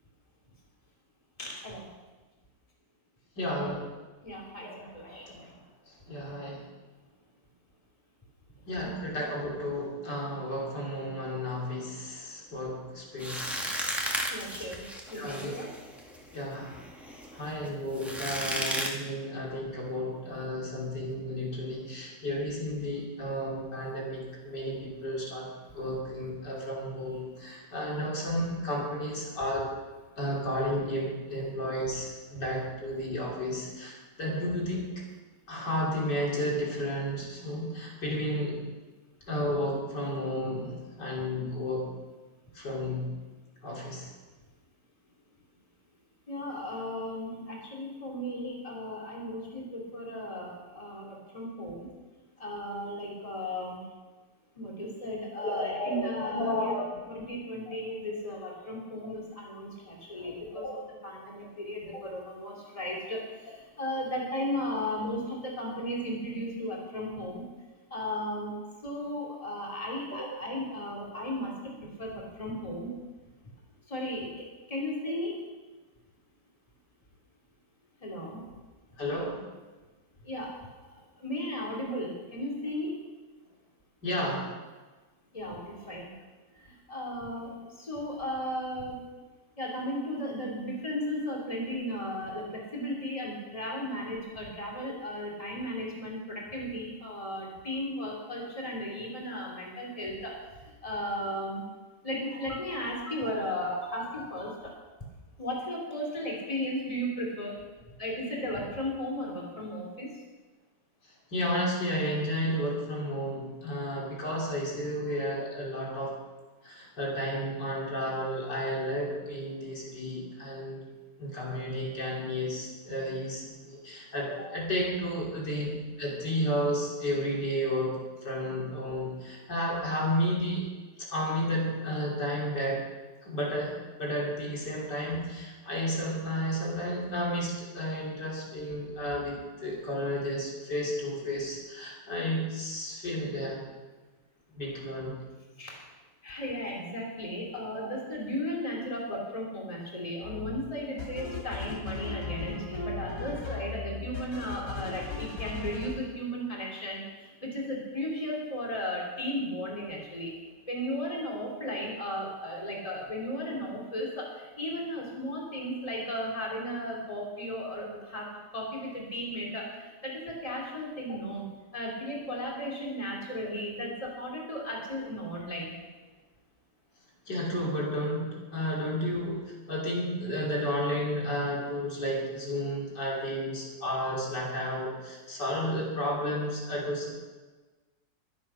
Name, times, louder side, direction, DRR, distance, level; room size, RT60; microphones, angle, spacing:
voice 1, 1.4-1.9 4.2-5.3 8.8-8.9 14.3-15.7 46.3-51.9 52.4-53.8 54.6-60.6 61.0-67.4 67.9-68.6 68.8-73.0 73.9-75.4 78.0-78.4 80.2-80.6 81.2-83.0 85.3-86.1 86.5-89.0 89.6-100.3 100.8-101.7 102.0-104.7 105.4-107.6 107.9-110.1 145.6-145.7 146.2-160.3 160.7-168.3 168.5-171.5 171.7-175.7, equal, 20° left, -2 dB, 3.3 m, -35 dB
voice 2, 3.4-3.9 4.6-6.7 8.7-13.6 15.1-15.5 16.3-16.8 17.3-29.7 30.2-35.1 35.5-38.6 39.3-42.0 42.5-43.2 43.6-44.1 55.4-57.0 57.7-57.8 60.2-60.8 70.2-70.3 79.0-79.5 84.0-84.5 111.0-116.2 116.6-120.9 121.2-130.7 131.0-132.9 133.2-143.7 144.6-145.2 171.1-171.2 177.3-187.1, equal, 65° left, -3 dB, 4.0 m, -32 dB
sound 1, 13.2-18.9, equal, ahead, 1.8 m, -34 dB
sound 2, 150.2-150.6 151.0-155.9, left 4 dB, 50° left, 4.9 m, -36 dB
23.5 x 8.1 x 5.8 m, 1.3 s
omnidirectional pair, 1.9 m